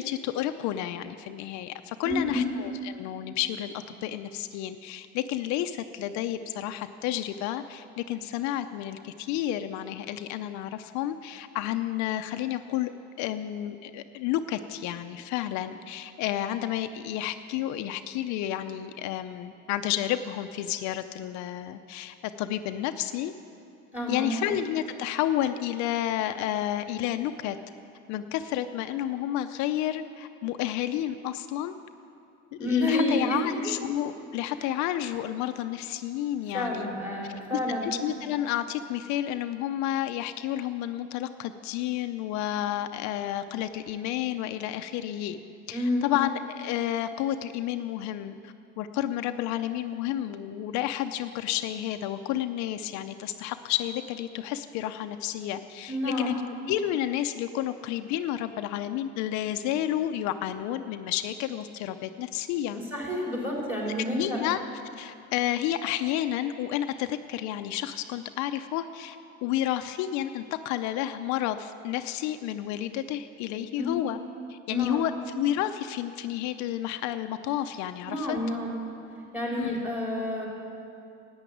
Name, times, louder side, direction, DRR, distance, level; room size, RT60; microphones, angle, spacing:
voice 1, 0.0-3.7 4.0-12.9 13.2-23.3 24.1-27.6 28.1-31.7 32.6-36.9 37.5-45.4 45.7-56.4 56.7-62.8 64.1-64.6 65.0-74.2 74.5-78.4 79.6-79.9, left 12 dB, 75° left, 9 dB, 0.6 m, -31 dB
voice 2, 2.0-2.4 23.9-24.4 32.6-33.7 36.5-37.9 45.7-46.1 55.9-56.4 62.7-64.4 73.8-73.9 74.7-75.1 78.1-78.8 79.3-80.5, left 1 dB, 5° right, -3 dB, 3.6 m, -29 dB
11.0 x 8.8 x 9.2 m, 2.5 s
cardioid pair, 130°, 29 cm